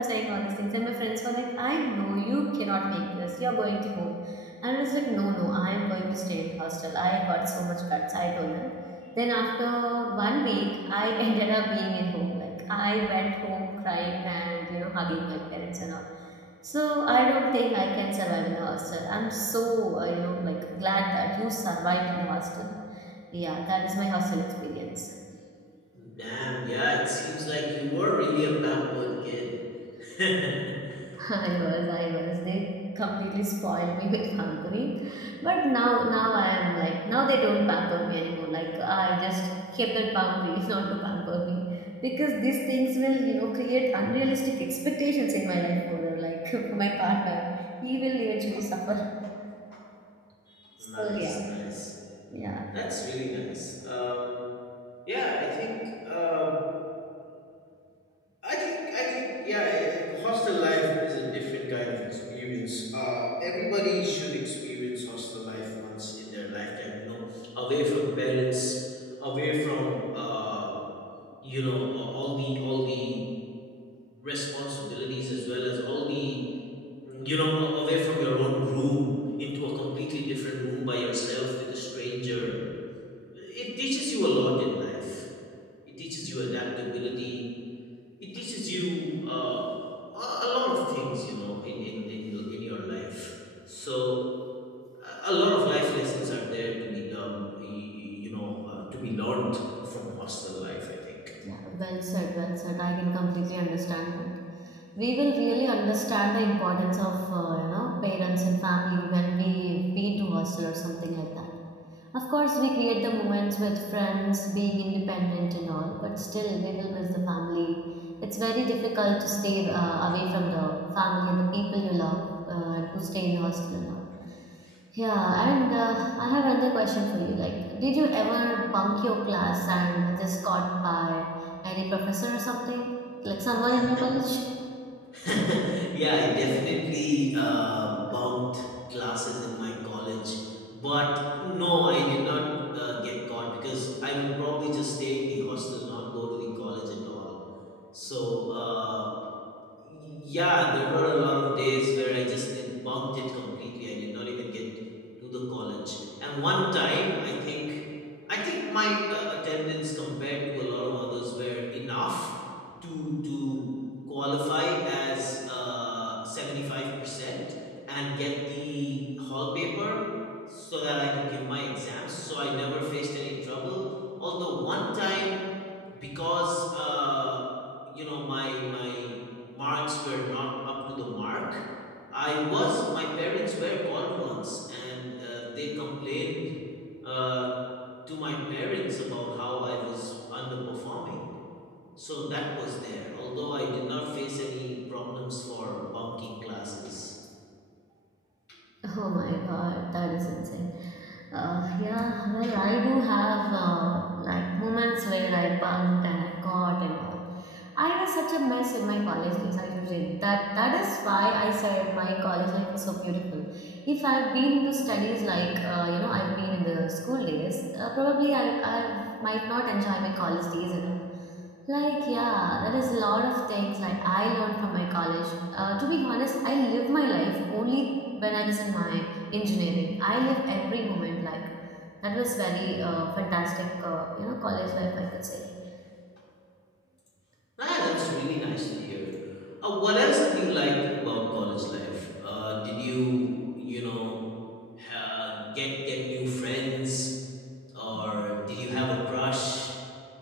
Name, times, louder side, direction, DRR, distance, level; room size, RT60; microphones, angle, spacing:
voice 1, 0.0-8.7 9.2-16.1 16.6-25.1 31.2-49.1 51.0-51.5 52.3-52.7 86.2-86.4 101.4-104.4 105.0-111.5 112.1-117.8 118.2-124.1 124.9-132.9 133.2-134.4 198.8-221.0 221.7-231.4 231.7-235.5 247.9-248.0, right 2 dB, 20° right, 1 dB, 0.4 m, -28 dB
voice 2, 25.9-29.5 30.0-31.2 49.7-49.8 50.6-51.9 52.7-54.5 55.1-56.6 58.4-68.8 69.2-70.7 71.4-73.2 74.2-76.4 77.0-79.1 79.4-82.6 83.3-85.3 86.0-87.5 88.2-89.7 90.1-93.3 93.7-94.2 95.0-99.4 99.8-101.2 133.7-134.0 135.1-142.5 142.7-147.4 147.9-149.1 149.8-154.6 155.2-157.8 158.3-162.3 162.8-163.7 164.1-167.4 167.9-170.0 170.5-173.9 174.2-175.4 175.9-177.4 177.9-179.2 179.5-181.6 182.1-186.5 187.0-187.5 188.1-191.2 192.0-197.2 198.5-198.6 202.4-202.6 237.6-244.2 244.8-247.1 247.7-249.8, left 1 dB, 55° left, -6 dB, 2.0 m, -30 dB
9.3 x 3.6 x 6.2 m, 2.4 s
head